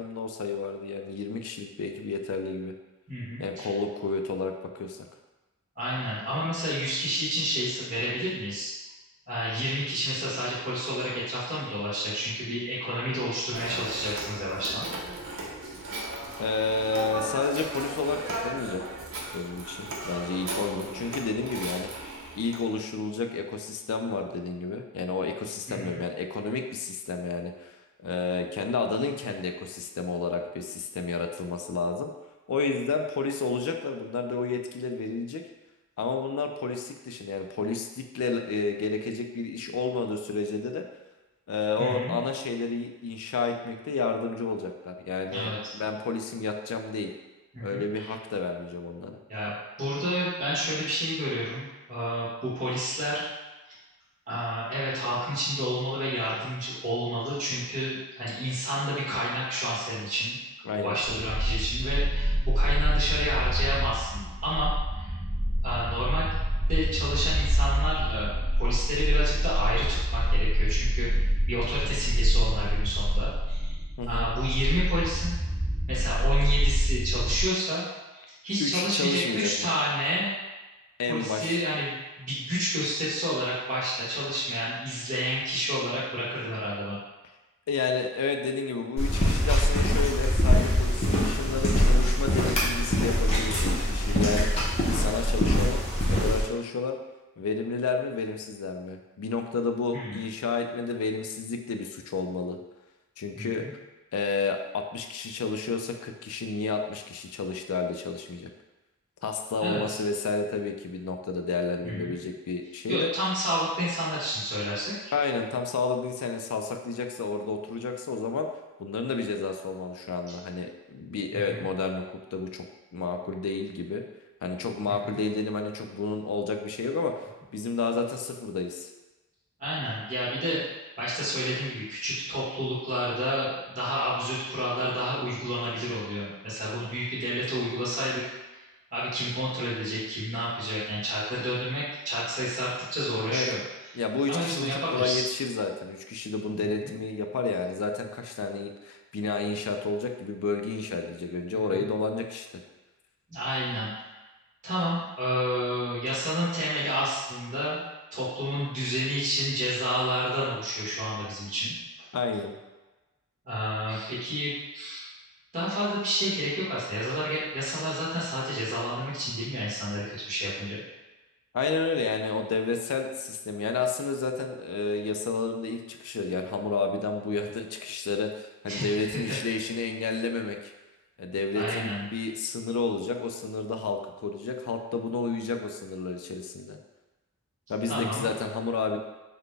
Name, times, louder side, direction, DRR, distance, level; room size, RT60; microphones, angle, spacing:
voice 1, 0.0-2.7 3.4-4.5 4.8-5.0 16.4-18.8 19.3-21.9 22.4-27.7 28.0-32.1 32.5-35.4 36.0-40.8 41.5-47.1 47.6-49.2 60.7-61.0 74.0-74.3 78.6-79.7 81.0-81.6 87.7-97.0 97.4-102.6 103.2-103.6 104.1-108.5 109.2-113.1 115.1-118.5 118.8-122.7 122.9-124.0 124.4-127.1 127.5-128.9 143.3-143.5 143.9-152.5 162.1-162.6 171.5-180.6 181.2-186.8 187.7-189.0, left 4 dB, 80° left, 5 dB, 0.4 m, -31 dB
voice 2, 3.1-3.7 5.8-8.7 9.3-14.9 25.7-26.0 41.8-42.2 45.3-45.6 47.5-48.1 49.3-53.3 54.3-60.4 60.8-65.1 65.6-66.3 66.7-71.1 71.5-73.8 74.1-75.3 75.9-77.8 78.1-80.3 81.0-87.0 91.9-92.0 99.9-100.2 103.3-103.7 109.6-109.8 111.8-112.2 112.9-115.1 121.3-121.7 124.9-125.2 129.6-130.6 131.0-138.2 138.9-143.6 144.3-145.2 146.8-146.9 151.7-151.8 153.3-153.9 154.6-157.8 158.1-161.7 163.4-165.0 165.5-170.8 178.7-179.3 181.5-182.0 187.8-188.3, equal, 35° right, -8 dB, 1.3 m, -30 dB
Telephone, 13.5-22.6, right 2 dB, 70° right, 0.6 m, -36 dB
sound 1, 61.0-77.4, equal, 20° right, 0.4 m, -26 dB
sound 2, 89.0-96.4, equal, 30° left, 0.7 m, -24 dB
3.9 x 2.2 x 3.3 m, 1.1 s
head